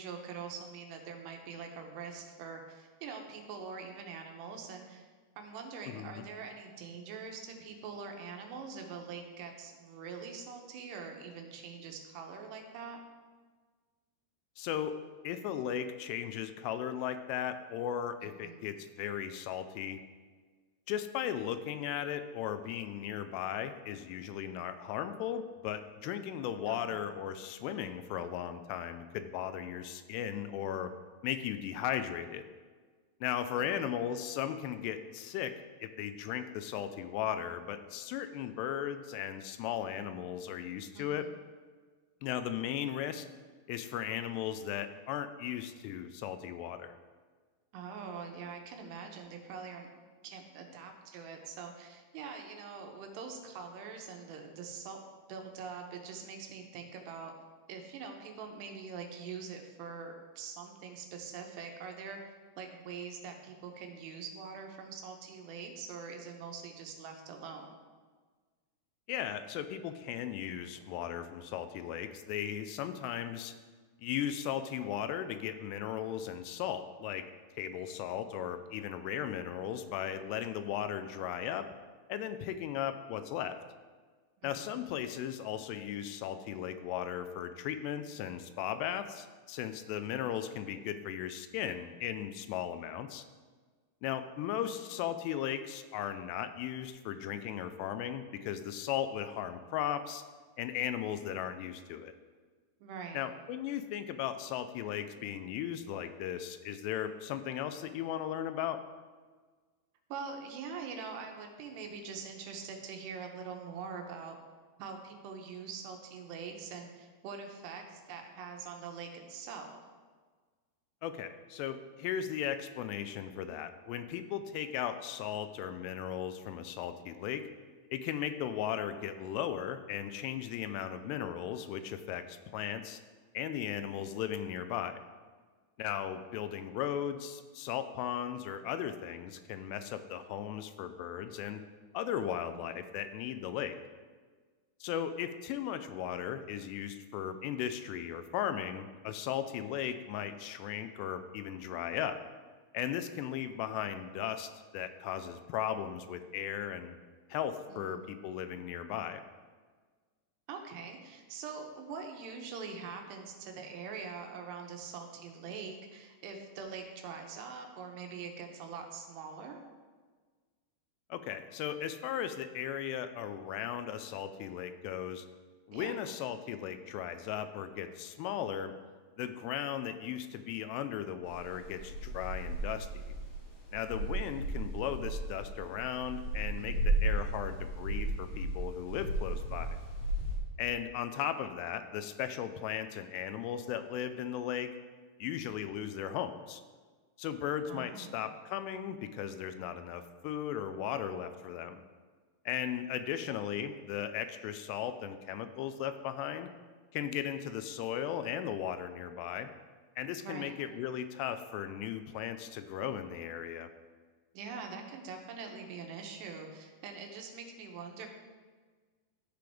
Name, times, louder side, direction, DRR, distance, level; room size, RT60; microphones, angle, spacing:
voice 1, 0.0-5.1 5.4-13.0 18.2-18.6 26.7-27.0 33.6-33.9 40.9-41.3 47.7-55.0 55.3-57.3 57.7-67.8 84.4-84.7 102.8-103.3 110.1-114.4 114.8-119.8 157.7-158.0 160.5-169.6 175.7-176.0 186.6-186.9 197.7-198.3 210.2-210.6 214.3-218.1, right 5 dB, 85° right, 3 dB, 3.0 m, -44 dB
voice 2, 5.9-6.2 14.6-15.0 15.2-20.0 20.9-30.9 31.2-32.5 33.2-35.5 35.8-41.3 42.2-43.3 43.7-47.0 69.1-73.5 74.0-77.3 77.6-81.7 82.1-83.6 84.4-93.2 94.0-100.2 100.6-102.1 103.1-108.8 121.0-127.5 127.9-133.0 133.3-135.0 135.8-141.6 141.9-143.8 144.8-152.2 152.7-157.0 157.3-159.2 171.1-175.3 175.7-178.7 179.2-183.1 183.7-189.8 190.6-194.7 195.2-196.6 197.2-201.8 202.5-206.5 206.9-209.5 210.0-213.7, left 10 dB, 85° left, 10 dB, 2.7 m, -37 dB
sound 1, 181.3-190.4, right 1 dB, 65° left, 1.7 m, -34 dB
13.5 x 5.0 x 3.5 m, 1.4 s
omnidirectional pair, 4.8 m